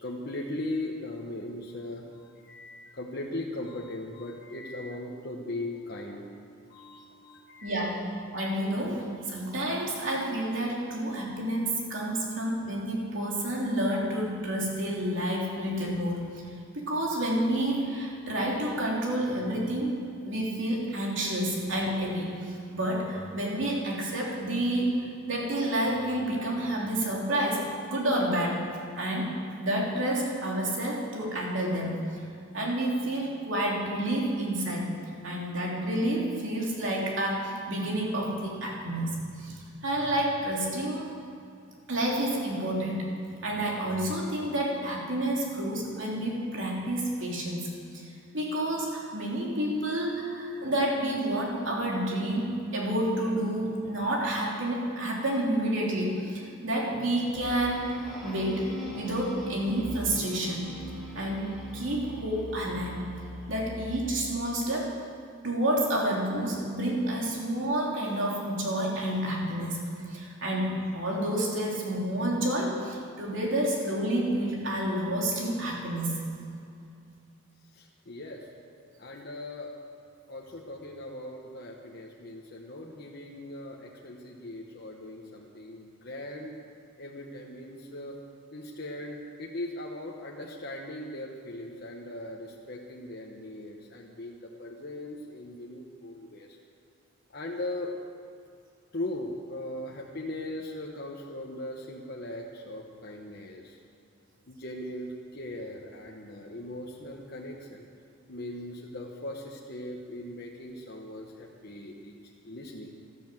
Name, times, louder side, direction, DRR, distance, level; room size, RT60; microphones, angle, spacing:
voice 1, 0.0-7.9 77.7-78.5 79.0-79.7 80.3-86.5 87.0-88.2 88.5-96.5 97.3-97.9 98.9-103.8 104.5-107.8 108.3-112.2 112.4-112.9, left 1 dB, 50° left, -1 dB, 1.2 m, -39 dB
voice 2, 7.6-16.2 16.7-20.0 20.2-24.9 25.3-28.6 29.0-29.3 29.6-32.2 32.5-34.9 35.2-41.1 41.9-43.1 43.4-47.7 47.9-58.7 58.9-60.7 61.1-63.0 63.5-64.9 65.4-76.1, right 1 dB, 60° right, -3 dB, 3.4 m, -29 dB
sound 1, 57.3-63.9, equal, ahead, 4.5 m, -41 dB
13.0 x 13.0 x 7.7 m, 2.5 s
head